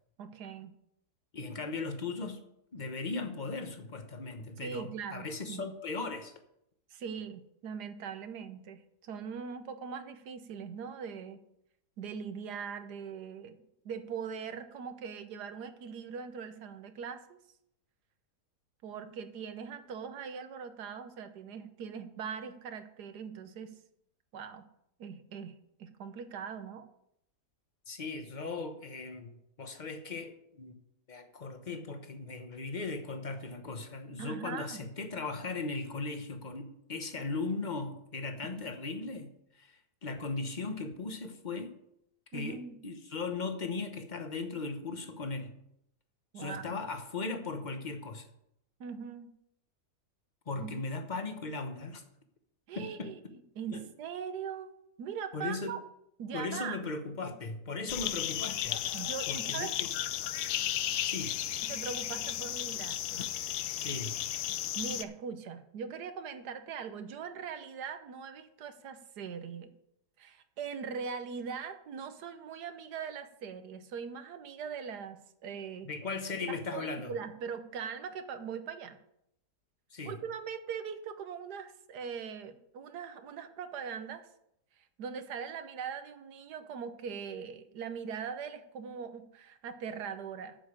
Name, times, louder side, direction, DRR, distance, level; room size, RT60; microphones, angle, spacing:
voice 1, 0.2-0.8 4.6-5.7 6.9-11.4 12.0-17.4 18.8-23.7 24.3-24.7 25.0-26.9 34.2-34.8 42.3-42.8 46.3-46.8 48.8-49.3 50.5-50.7 52.7-53.2 53.5-55.8 56.2-56.8 58.9-59.8 61.6-63.3 64.7-69.7 70.2-75.9 76.5-79.0 80.0-84.3 84.7-90.6, right 6 dB, 85° right, 10 dB, 1.5 m, -41 dB
voice 2, 1.3-2.4 2.7-6.4 27.9-30.8 31.1-39.3 39.5-41.7 42.3-45.6 46.3-48.3 50.5-52.0 52.7-53.1 53.7-53.8 55.3-55.7 56.3-58.8 59.3-59.9 61.0-61.3 63.7-64.2 75.8-77.1 79.9-80.1, left 3 dB, 35° left, 7 dB, 1.0 m, -38 dB
sound 1, 57.9-65.0, left 12 dB, 80° left, 1.1 m, -34 dB
7.6 x 7.2 x 8.5 m, 0.77 s
omnidirectional pair, 1.7 m